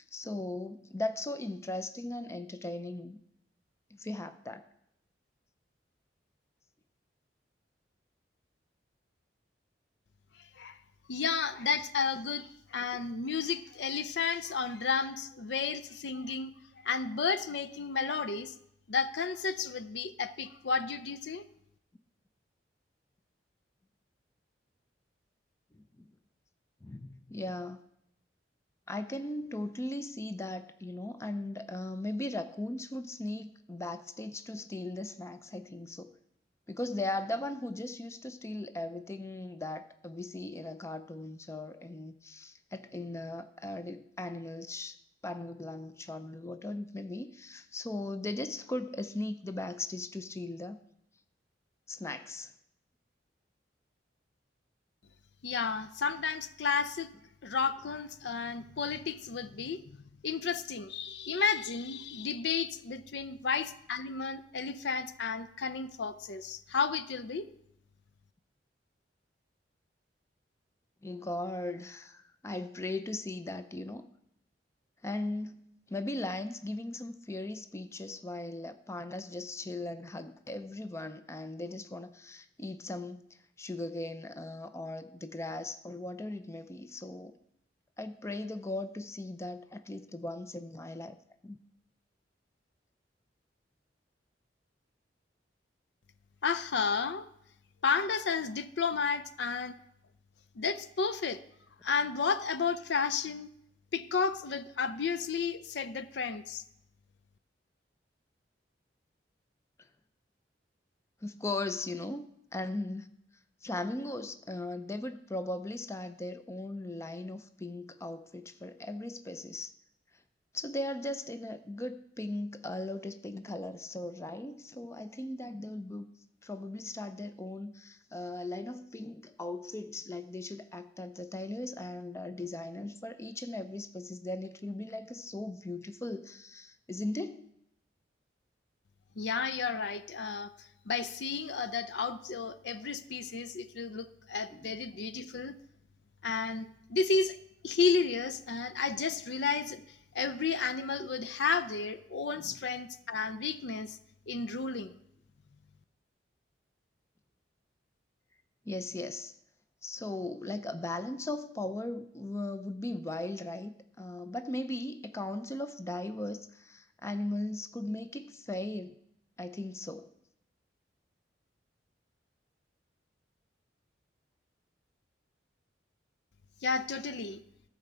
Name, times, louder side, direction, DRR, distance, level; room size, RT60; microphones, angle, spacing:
voice 1, 0.0-3.2 3.9-4.6 26.0-26.1 26.8-27.8 28.9-36.1 36.7-45.0 45.2-50.8 51.9-52.5 71.0-74.1 75.0-75.6 75.9-83.2 83.6-87.3 88.0-91.2 91.4-91.6 111.2-113.1 113.6-119.7 120.5-126.1 126.4-137.5 144.5-144.8 152.4-152.5 158.7-159.3 159.8-169.0 169.4-170.1, left 2 dB, 15° left, 10 dB, 0.5 m, -38 dB
voice 2, 11.1-16.5 16.8-18.5 18.9-21.4 55.4-57.1 57.4-59.8 60.2-67.5 96.4-97.3 97.8-99.8 100.6-101.4 101.8-103.5 103.9-106.6 139.2-140.5 140.9-145.6 146.2-147.4 147.6-149.8 150.1-154.0 154.3-155.0 176.6-177.4, left 5 dB, 70° left, 13 dB, 0.5 m, -32 dB
14.0 x 5.0 x 6.7 m, 0.77 s
head